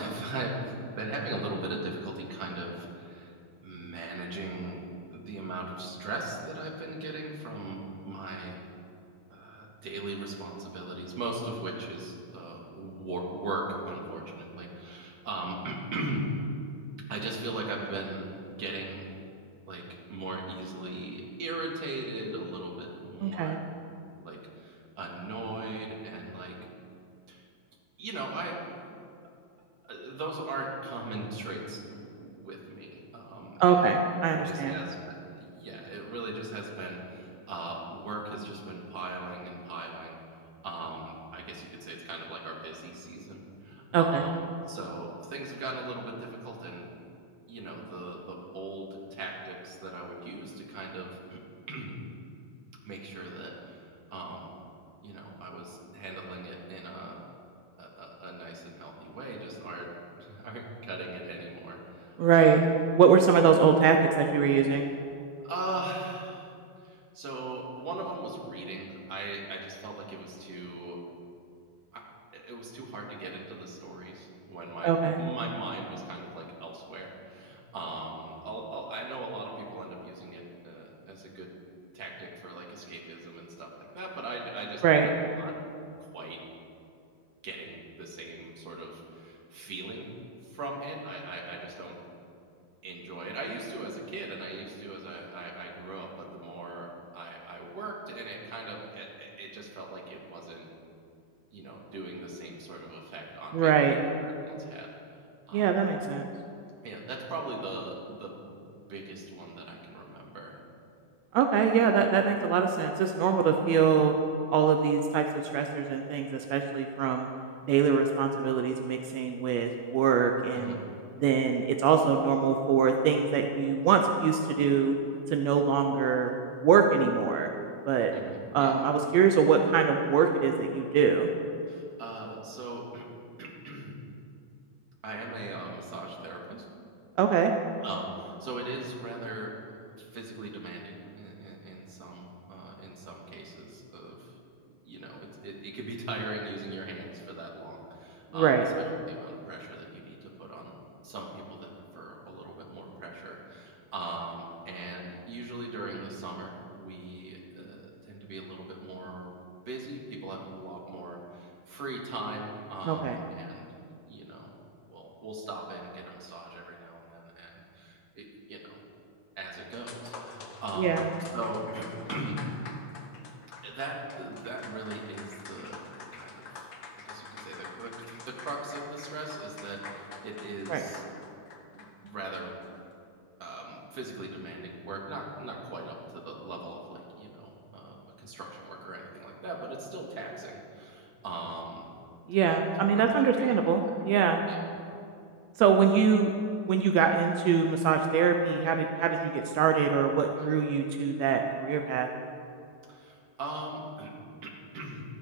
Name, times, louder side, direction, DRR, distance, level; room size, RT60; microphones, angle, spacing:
voice 1, 0.0-3.3 3.6-4.8 5.1-8.6 9.3-16.3 17.1-18.3 18.6-19.0 19.7-23.6 24.1-26.5 27.3-27.5 28.0-28.6 29.9-34.0 34.4-40.2 40.6-44.4 44.7-46.9 47.5-51.4 51.7-51.9 52.8-54.5 55.0-57.2 57.8-59.9 60.2-62.7 65.4-71.0 71.9-72.0 72.3-81.5 81.9-85.5 86.0-86.4 87.4-90.1 90.4-92.0 92.8-96.9 97.1-100.7 101.5-105.9 106.8-110.6 120.5-120.8 128.1-128.7 131.7-133.1 133.4-134.0 135.0-136.7 137.8-144.4 144.7-159.4 159.7-163.7 164.1-164.5 164.9-168.8 169.4-171.0 171.3-172.4 173.6-175.8 176.1-181.0 181.7-182.5 183.4-191.9 192.4-193.9 194.4-194.7 202.9-204.1 204.4-205.0, right 2 dB, 55° right, -1 dB, 2.9 m, -39 dB
voice 2, 23.2-23.6 33.6-34.8 43.9-44.2 62.2-62.6 63.0-64.8 74.8-75.2 84.8-85.1 103.5-104.0 105.5-106.2 111.3-114.1 114.5-117.3 117.7-120.8 121.2-124.9 125.3-126.3 126.6-127.5 127.9-128.1 128.5-131.3 137.2-137.5 148.3-148.7 162.8-163.2 170.8-171.1 180.7-180.8 192.3-194.4 195.6-196.3 196.7-202.1, right 7 dB, 75° right, 4 dB, 1.6 m, -24 dB
sound 1, 169.7-182.7, left 4 dB, 60° left, 1.6 m, -46 dB
26.0 x 9.8 x 3.7 m, 2.4 s
omnidirectional pair, 3.7 m